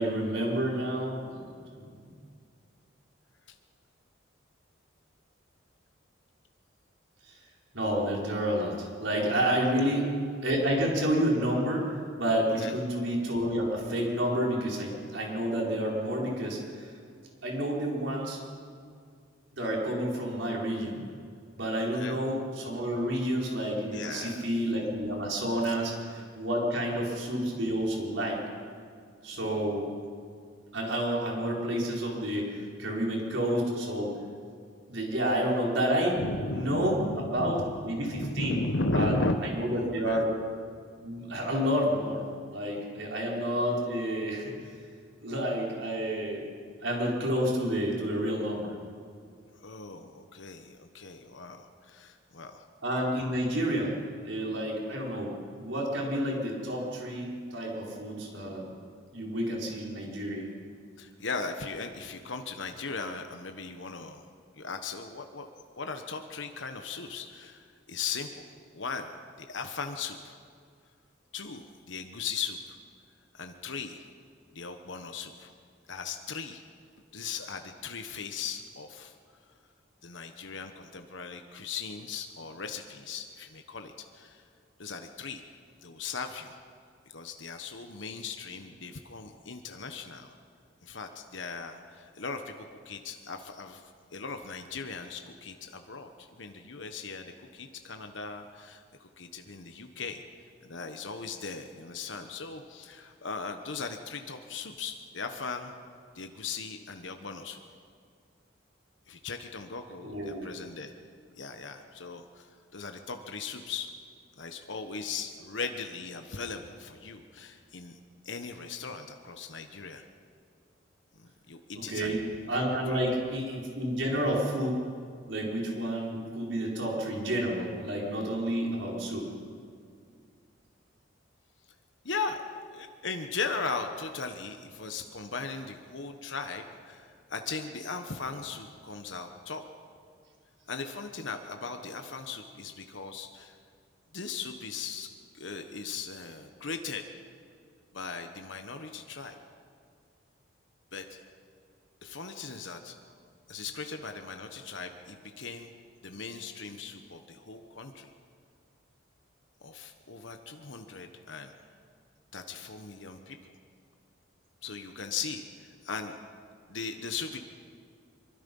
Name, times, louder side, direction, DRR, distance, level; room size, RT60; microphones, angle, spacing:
voice 1, 0.0-1.5 1.7-2.0 7.7-10.1 10.4-11.9 12.2-16.9 17.4-18.4 19.5-21.0 21.6-28.4 29.2-29.9 30.7-34.1 34.9-36.2 36.5-38.6 38.9-39.1 39.4-40.3 41.0-42.2 42.5-44.5 45.2-46.4 46.8-48.7 52.8-53.9 54.2-58.7 59.1-60.5 110.0-110.5 121.7-124.8 125.3-129.3, equal, 80° right, -2 dB, 4.9 m, -30 dB
voice 2, 23.9-24.5 25.6-25.8 29.3-29.9 36.2-39.4 39.8-40.2 49.5-52.6 61.0-64.3 64.6-65.5 65.8-68.5 68.7-70.4 71.3-72.8 73.3-74.1 74.5-75.6 75.9-76.6 77.1-79.1 80.0-84.4 84.8-85.4 85.8-86.5 87.1-90.3 90.8-93.8 94.1-100.2 100.6-105.7 106.1-107.6 109.1-110.9 111.3-113.9 114.4-118.0 118.2-120.0 121.2-122.3 122.9-123.0 132.0-132.4 132.7-139.6 140.7-143.6 144.1-145.1 145.3-147.0 147.9-149.4 150.9-151.1 152.0-152.9 153.5-155.7 156.0-158.1 159.6-161.5 162.3-163.5 164.6-166.1 166.7-167.4, left 4 dB, 80° left, 6 dB, 1.2 m, -38 dB
24.0 x 23.5 x 5.5 m, 2.2 s
head